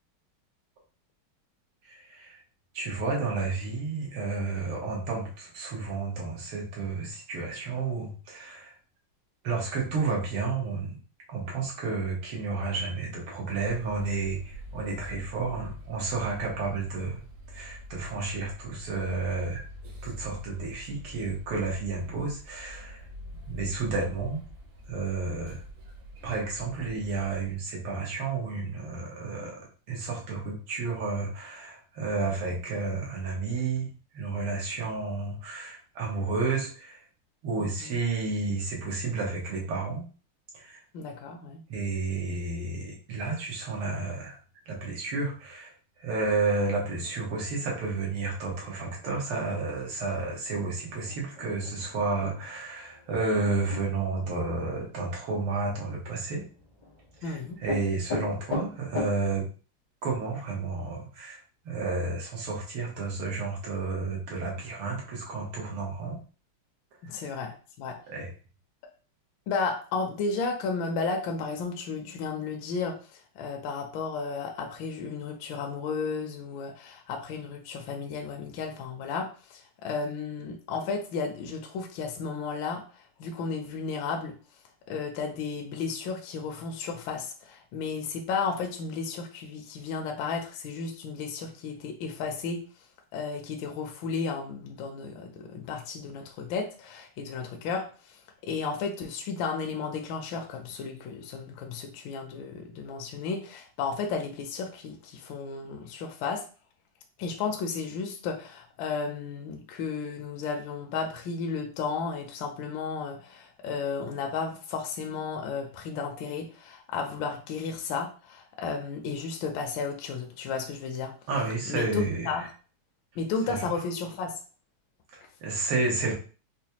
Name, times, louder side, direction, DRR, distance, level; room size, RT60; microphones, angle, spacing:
voice 1, 1.8-2.4 2.7-8.7 9.4-11.0 11.3-17.2 17.5-19.6 20.0-23.0 23.5-24.4 24.9-25.6 26.2-33.9 34.1-37.0 37.4-40.0 40.5-40.8 41.7-44.4 44.7-45.7 46.0-56.4 57.2-59.4 60.0-61.4 61.7-66.2 67.3-67.4 68.1-68.3 121.3-122.3 123.5-123.6 125.1-126.1, right 3 dB, 80° right, -2 dB, 2.1 m, -31 dB
sound 1, 13.5-27.6, equal, 60° right, 1.5 m, -45 dB
voice 2, 40.9-41.6 57.2-57.6 67.0-68.0 69.5-84.3 84.9-92.6 93.1-106.4 107.2-121.1 121.7-122.5 123.2-124.4, left 5 dB, 75° left, 3 dB, 1.2 m, -33 dB
sound 2, 46.7-59.1, left 4 dB, 40° left, 0.6 m, -41 dB
5.0 x 2.2 x 2.8 m, 0.37 s
omnidirectional pair, 2.4 m